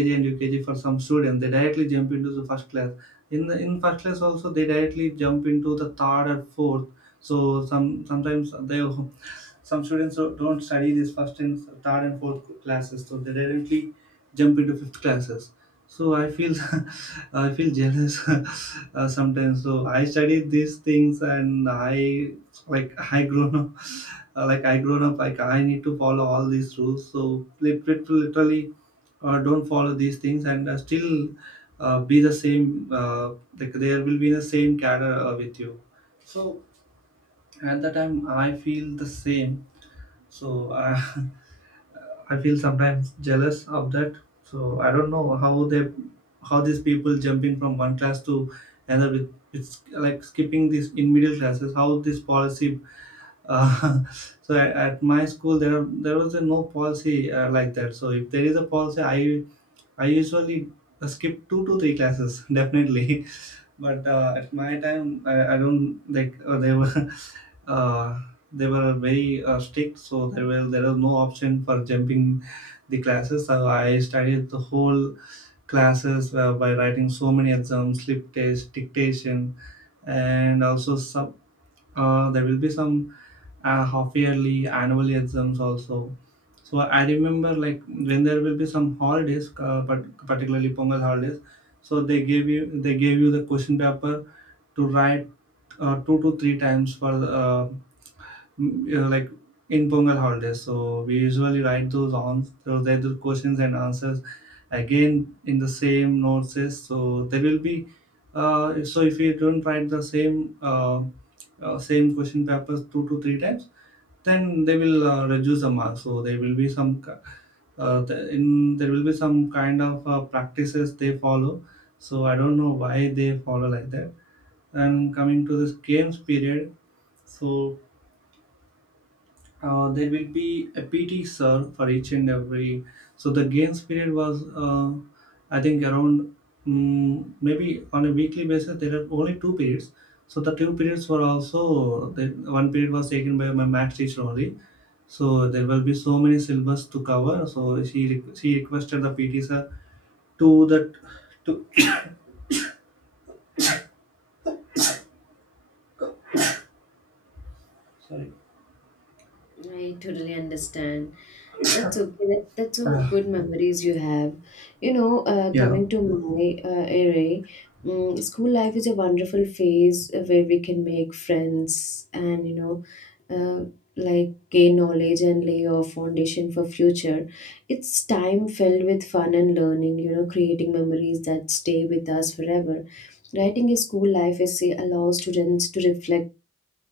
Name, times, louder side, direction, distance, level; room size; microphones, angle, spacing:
voice 1, 0.0-6.8 7.2-12.4 12.6-13.9 14.3-14.8 15.0-15.5 16.0-22.3 22.7-28.6 29.2-35.8 36.3-36.6 37.6-39.6 40.4-41.3 41.9-44.1 44.5-46.1 46.4-49.3 49.5-49.6 49.9-59.4 60.0-60.7 61.0-68.2 68.5-79.7 80.0-81.3 81.9-83.3 83.6-86.1 86.7-91.3 91.9-94.2 94.8-95.2 95.8-97.7 98.2-99.4 99.7-107.8 108.3-111.1 111.6-113.6 114.2-117.4 117.8-121.6 122.1-124.1 124.7-126.7 127.4-127.7 129.6-132.8 133.2-135.0 135.5-136.2 136.6-139.9 140.4-144.5 145.1-149.6 150.4-151.2 151.5-152.1 152.5-152.7 153.6-153.8 154.4-155.0 156.0-156.6 158.1-158.3 161.5-162.0 162.8-163.1 165.5-165.8, right 2 dB, 85° right, 1.3 m, -23 dB
voice 2, 159.6-161.4 161.7-173.6 174.0-183.1 183.3-186.3, left 2 dB, 35° left, 0.7 m, -23 dB
4.1 x 3.0 x 3.1 m
head